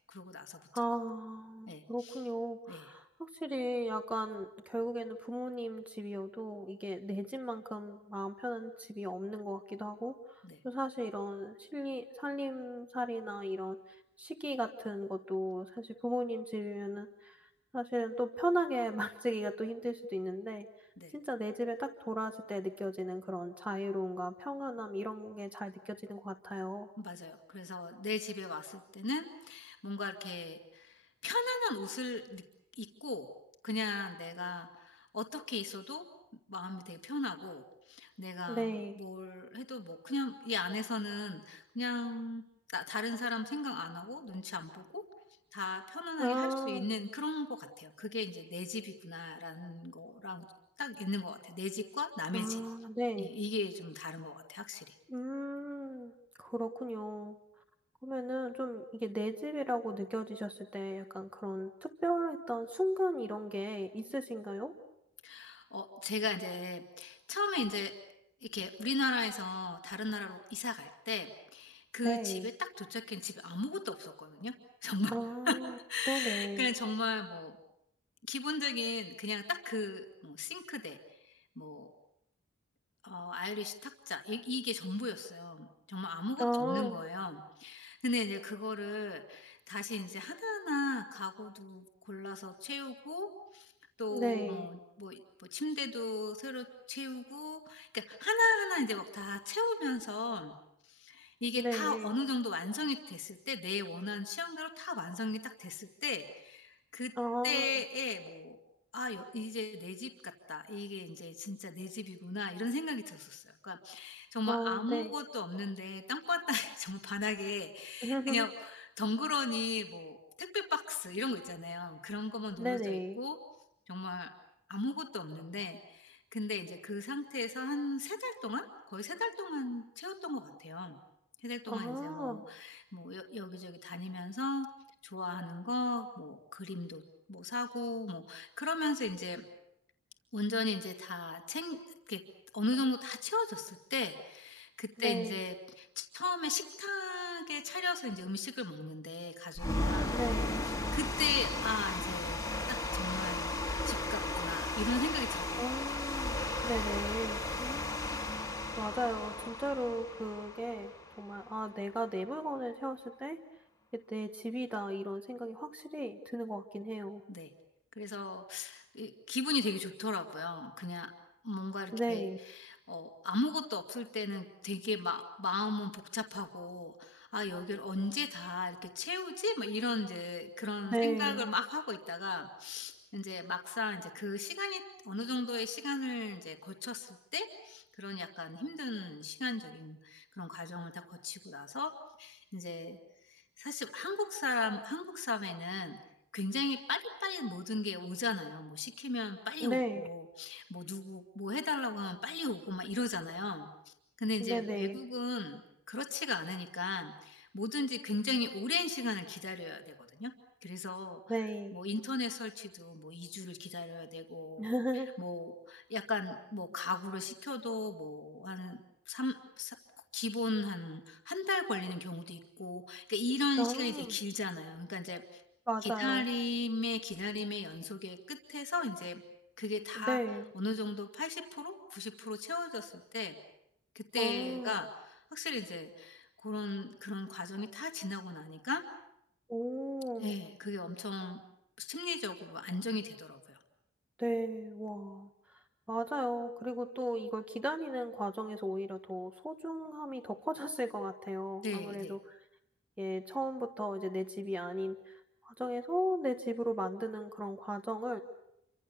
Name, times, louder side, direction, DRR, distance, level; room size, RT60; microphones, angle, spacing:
voice 1, 0.1-0.6 1.7-2.2 2.7-2.9 10.4-10.6 21.0-21.1 27.0-32.4 32.8-33.3 33.6-36.1 36.5-37.6 37.9-42.4 42.7-45.0 45.5-50.5 50.8-52.6 53.2-54.9 65.2-67.9 68.4-72.5 72.8-74.5 74.8-75.1 75.5-75.6 75.9-77.5 78.3-81.0 81.6-81.9 83.0-93.7 94.0-100.5 100.9-107.1 107.4-108.6 108.9-123.4 123.9-124.3 124.7-131.0 131.4-134.7 135.0-137.0 137.3-139.5 140.3-141.8 142.1-142.2 142.5-150.2 150.7-152.4 152.7-153.5 153.8-156.0 167.3-167.5 168.0-171.1 171.4-172.3 172.5-191.9 192.2-193.0 193.3-196.0 196.3-205.6 205.9-210.3 210.6-211.2 211.7-214.6 215.2-218.8 219.1-219.8 220.1-225.4 225.8-229.2 229.6-230.2 230.5-233.4 234.0-238.9 240.2-241.4 241.8-243.6 251.6-252.2, left 3 dB, 65° left, 6 dB, 2.2 m, -37 dB
voice 2, 0.7-10.2 10.6-13.8 14.2-17.5 17.7-20.7 21.1-26.9 38.5-39.0 46.2-46.9 52.3-53.3 55.1-56.1 56.4-57.4 58.0-64.7 72.0-72.5 75.1-75.8 76.1-76.7 86.4-87.0 94.1-94.7 101.6-102.1 107.2-107.7 114.4-115.1 118.0-118.5 122.6-123.2 131.7-132.4 145.0-145.4 150.1-150.6 155.6-163.4 163.9-167.2 171.9-172.4 180.9-181.5 199.6-200.0 204.4-205.0 211.3-211.8 214.6-215.1 223.6-224.2 225.7-226.2 229.9-230.5 234.2-234.7 239.5-240.3 244.2-245.3 245.9-252.4 253.0-255.1 255.4-258.2, equal, 5° right, 6 dB, 1.4 m, -36 dB
sound 1, 149.6-161.7, left 2 dB, 15° left, 2.1 m, -35 dB
29.0 x 25.0 x 7.1 m, 0.77 s
head